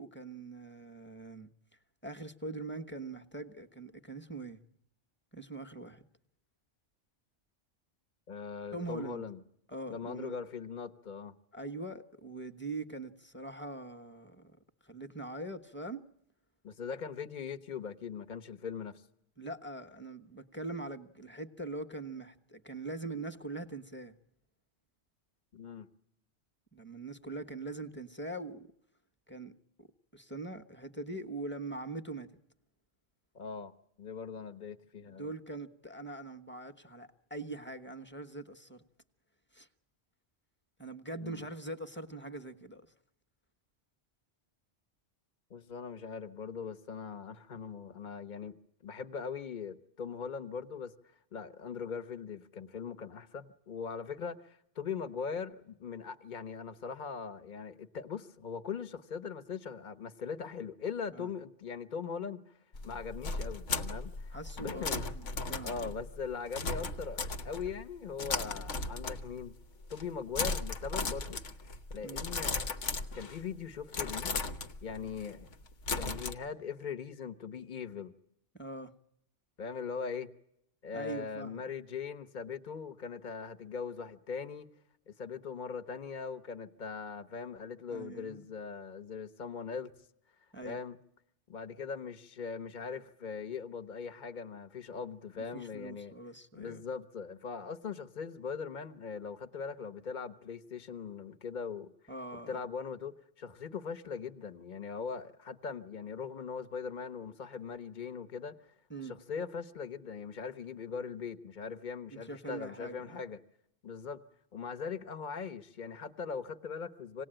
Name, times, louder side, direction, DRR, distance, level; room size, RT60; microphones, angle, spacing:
voice 1, 0.0-1.5 2.0-4.6 5.3-6.1 8.7-9.2 9.7-10.4 11.5-14.5 14.8-16.0 19.4-24.2 26.7-28.7 29.3-29.9 30.1-32.3 35.1-38.8 39.5-39.7 40.8-42.9 61.1-61.3 64.3-65.7 72.0-72.2 78.5-78.9 80.9-81.6 87.9-88.5 90.5-90.8 95.5-96.8 102.1-102.6 108.9-109.1 112.1-113.2, right 2 dB, 10° left, 7 dB, 1.1 m, -42 dB
voice 2, 8.3-9.4 9.9-11.4 16.6-19.0 25.5-25.9 33.3-35.3 41.2-41.4 45.5-50.9 51.3-62.5 62.8-65.1 65.6-69.5 69.9-71.4 71.9-72.7 73.1-74.3 74.8-75.5 75.9-78.1 79.6-80.3 80.8-84.7 85.1-89.9 90.6-91.0 91.5-96.1 96.5-101.9 102.3-108.7 109.0-113.4 113.8-114.2 114.5-117.2, left 6 dB, 45° left, 10 dB, 1.2 m, -40 dB
sound 1, 62.7-67.9 68.2-69.5 69.8-70.1 70.4-73.6 73.9-76.3, left 3 dB, 85° left, 1.5 m, -36 dB
26.5 x 19.0 x 8.9 m, 0.77 s
omnidirectional pair, 1.2 m